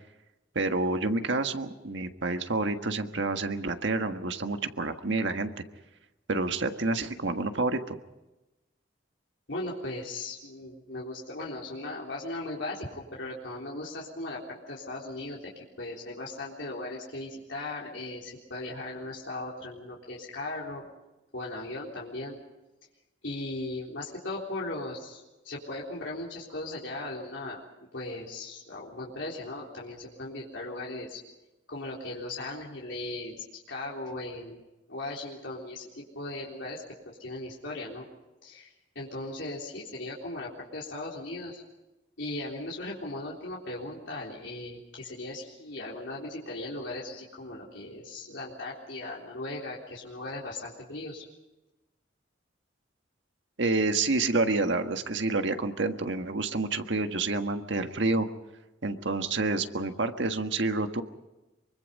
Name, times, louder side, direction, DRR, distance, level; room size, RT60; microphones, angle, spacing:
voice 1, 0.5-5.5 6.3-8.0 53.6-58.3 58.8-61.0, right 3 dB, 75° right, 7 dB, 1.5 m, -28 dB
voice 2, 9.5-20.9 21.3-22.4 23.2-27.6 27.9-31.2 31.7-34.6 34.9-38.1 38.4-41.6 42.2-51.2, left 2 dB, 75° left, -4 dB, 3.7 m, -38 dB
25.0 x 23.5 x 5.4 m, 1.0 s
head